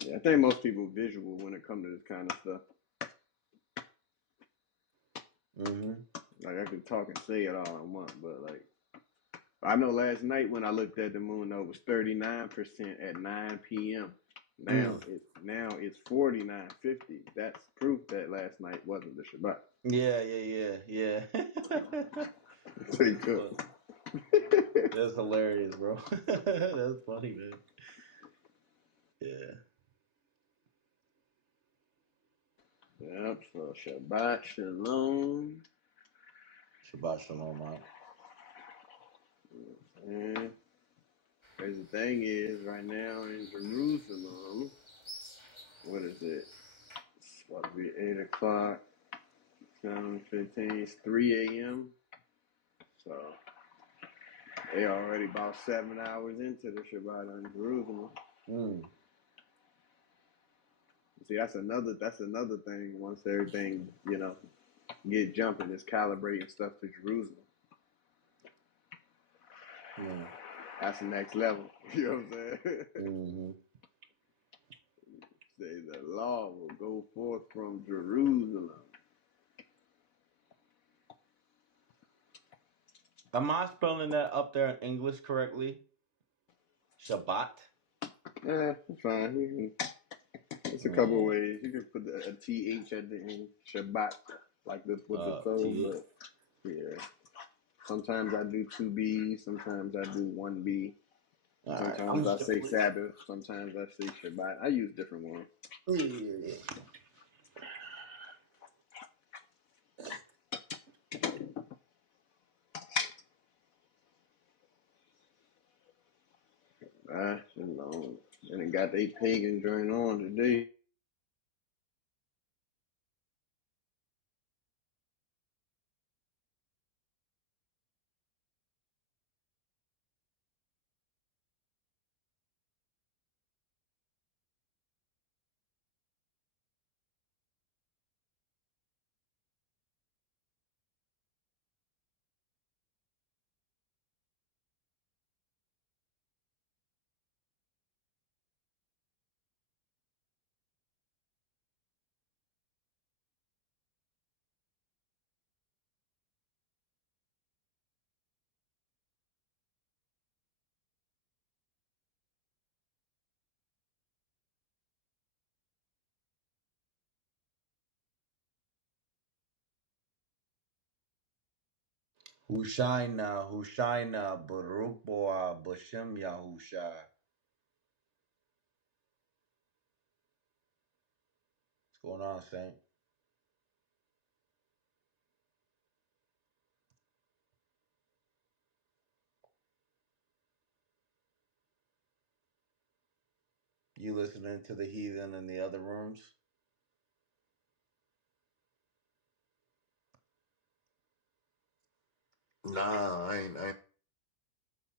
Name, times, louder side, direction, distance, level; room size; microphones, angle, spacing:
voice 1, 0.0-2.6 3.0-3.1 5.1-5.2 6.4-8.6 9.6-14.1 14.6-19.6 21.6-22.3 22.7-26.1 33.0-35.6 36.3-36.8 37.3-39.1 39.5-40.5 41.6-44.7 45.8-46.4 47.2-48.8 49.8-51.9 53.1-53.7 54.0-58.3 61.3-64.4 65.0-67.4 69.5-73.0 75.1-75.3 75.6-78.8 87.0-87.2 88.0-88.1 88.4-89.9 90.5-96.3 96.6-97.1 97.4-97.5 97.8-100.9 101.8-106.2 108.9-109.1 109.3-109.4 110.0-110.2 110.5-110.8 111.1-111.6 112.7-113.2 116.8-120.7, left 9 dB, 70° left, 0.9 m, -34 dB
voice 2, 5.6-6.0 14.7-15.0 19.8-22.3 23.0-23.5 24.9-28.3 29.2-29.6 36.9-37.8 58.5-58.9 70.0-70.3 73.0-73.6 83.3-85.8 87.0-87.7 90.8-91.3 95.1-95.9 101.7-102.3 102.6-102.7 104.0-104.1 105.9-106.9 107.6-108.4 110.0-110.2 172.5-177.0 182.0-182.7 194.0-196.3 202.9-203.0, right 5 dB, 50° right, 1.0 m, -34 dB
sound 1, 41.4-47.0, equal, 15° left, 1.5 m, -54 dB
voice 3, 202.6-203.7, left 2 dB, 45° left, 0.6 m, -33 dB
8.5 x 6.4 x 5.5 m
omnidirectional pair, 1.9 m